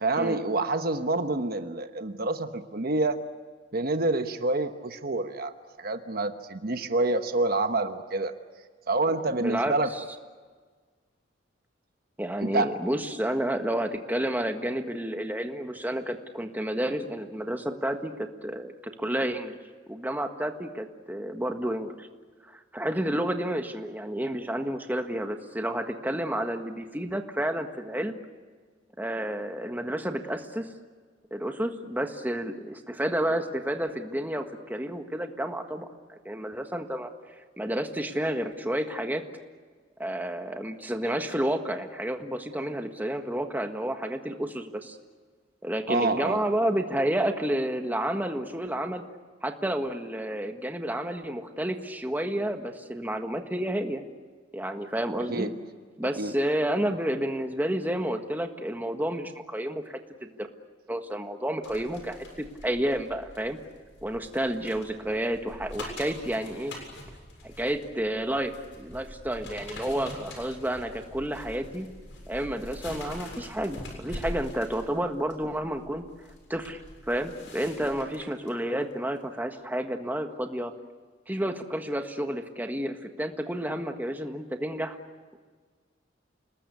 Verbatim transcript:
فيعني امم وحاسس برضه ان ال- الدراسه في الكليه بندرس شويه قشور، يعني حاجات ما تفيدنيش شويه في سوق العمل وكده. فهو انت بالنسبه لك بالعكس. انت. يعني بص، انا لو هتتكلم على الجانب ال- العلمي، بص انا كنت كنت مدارس، المدرسه بتاعتي كانت كانت كلها انجلش، والجامعه بتاعتي كانت برضو انجلش. فحته اللغه دي مش يعني ايه، مش عندي مشكله فيها. بس لو هتتكلم على اللي بيفيدك فعلا في العلم، آه، المدرسه بتاسس الاسس، بس الاستفاده بقى استفاده في الدنيا وفي الكارير وكده الجامعه طبعا. لكن المدرسه انت ما ما درستش فيها غير شويه حاجات، آه، ما بتستخدمهاش في الواقع. يعني حاجات بسيطة منها اللي بتستخدمها في الواقع، اللي هو حاجات الأسس بس. لكن اه الجامعة اه بقى بتهيئك للعمل وسوق العمل. حتى لو ال- الجانب العملي مختلف شوية، بس المعلومات هي هي. يعني فاهم قصدي؟ اكيد بس اكيد. آه، أنا ب- بالنسبة لي زي ما قلت لك، الموضوع مش مقيمه في حتة الدراسة، الموضوع مقيمه كحتة أيام بقى، فاهم؟ ونوستالجيا وذكريات وح- وحكاية يعني إيه، حكايه آه، لايف لايف ستايل. يعني اللي هو خلاص بقى، انا كانت كل حياتي ايام المدرسه ما ما فيش حاجه ما فيش حاجه انت تعتبر برضو مهما كنت طفل، فاهم؟ انت ما فيش مسؤوليات، دماغك ما فيهاش حاجه، دماغك فاضيه. مفيش بقى، بتفكرش بقى في شغل، في كارير، في بتاع. انت كل همك يا باشا ان انت تنجح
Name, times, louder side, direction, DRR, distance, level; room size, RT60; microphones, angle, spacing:
voice 1, 0.0-3.2 3.7-5.5 5.8-8.3 8.9-9.9 12.4-12.7 45.9-46.4 55.3-55.5 56.2-56.3, right 2 dB, 50° right, 8 dB, 1.1 m, -27 dB
voice 2, 9.3-10.0 12.2-18.7 19.0-19.6 19.9-22.1 22.5-28.1 29.0-30.7 31.3-37.1 37.6-39.2 40.0-45.0 45.6-49.0 49.4-54.0 54.5-55.5 56.0-60.5 60.9-63.6 64.0-66.7 67.4-71.9 72.3-76.0 76.5-76.8 77.1-80.7 81.3-85.0, right 1 dB, 10° right, 5 dB, 1.6 m, -30 dB
sound 1, 61.6-78.5 79.0-79.2, left 1 dB, 75° left, 7.2 m, -44 dB
29.5 x 20.0 x 8.4 m, 1.5 s
head